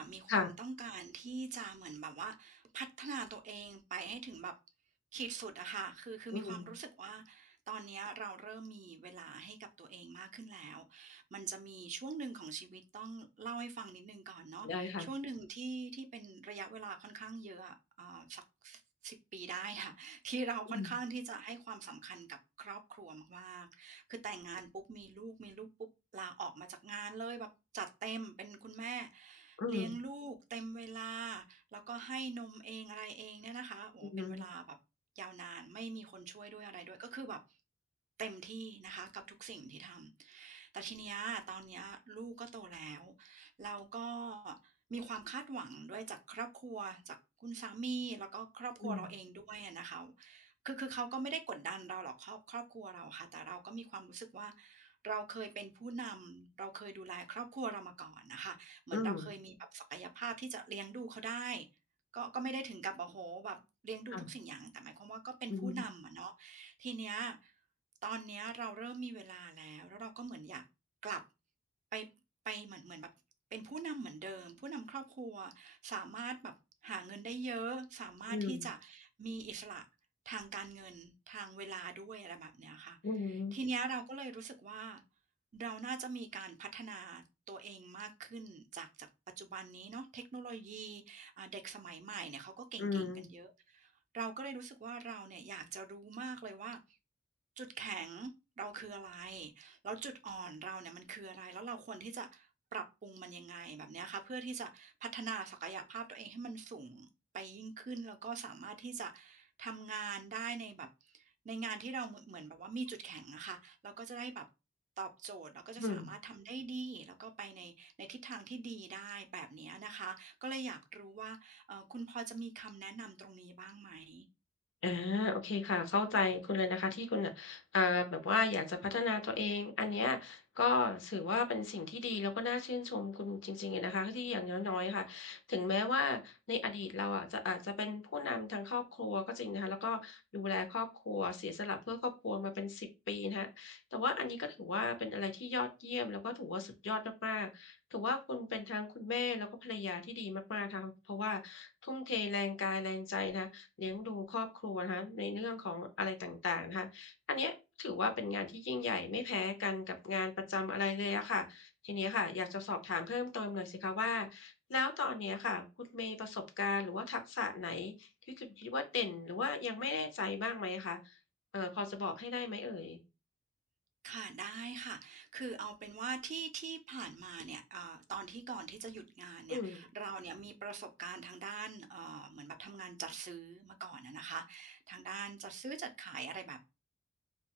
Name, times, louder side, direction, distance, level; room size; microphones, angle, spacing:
voice 1, 0.0-4.6 5.1-25.7 26.1-27.5 27.7-34.8 35.2-37.4 38.2-44.6 44.9-61.7 62.1-63.6 63.8-67.5 68.0-70.6 71.0-71.2 71.9-72.1 72.5-73.1 73.5-76.5 76.8-79.8 80.3-83.0 83.5-85.0 85.5-89.1 89.4-93.9 94.1-96.8 97.6-98.3 98.6-107.1 107.3-110.9 111.1-114.4 115.0-124.3 174.0-186.6, right 5 dB, 40° right, 0.3 m, -44 dB
voice 2, 6.3-6.7 14.6-15.1 20.7-20.9 29.6-29.9 34.0-34.4 48.8-49.1 58.9-59.3 64.1-64.3 65.5-65.8 78.3-78.7 83.0-83.6 92.8-93.3 115.8-116.1 124.8-157.5 157.8-171.0 171.5-173.0 179.5-179.8, left 4 dB, 75° left, 0.5 m, -36 dB
2.7 x 2.2 x 2.9 m
head